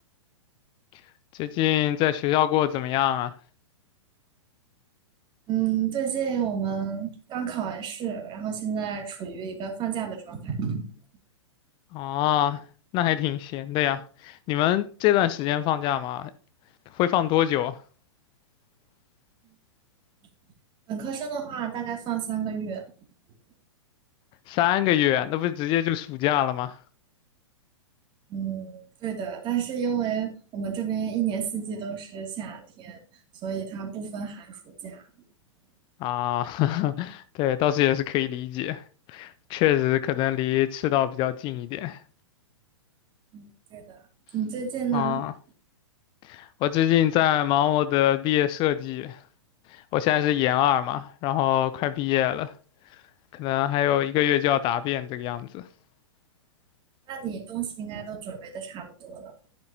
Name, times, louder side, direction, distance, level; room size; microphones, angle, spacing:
voice 1, 1.4-3.3 11.9-12.6 12.9-16.3 16.9-17.8 24.5-26.8 36.0-38.8 39.1-42.0 44.9-45.3 46.3-49.2 49.7-52.5 53.3-55.6, left 12 dB, 30° left, 0.6 m, -24 dB
voice 2, 5.5-10.9 20.9-22.8 28.3-33.0 33.4-35.0 43.3-44.0 44.3-45.2 57.1-59.3, right 8 dB, 30° right, 2.6 m, -31 dB
11.5 x 10.5 x 2.8 m
figure-of-eight pair, 105°, 16 cm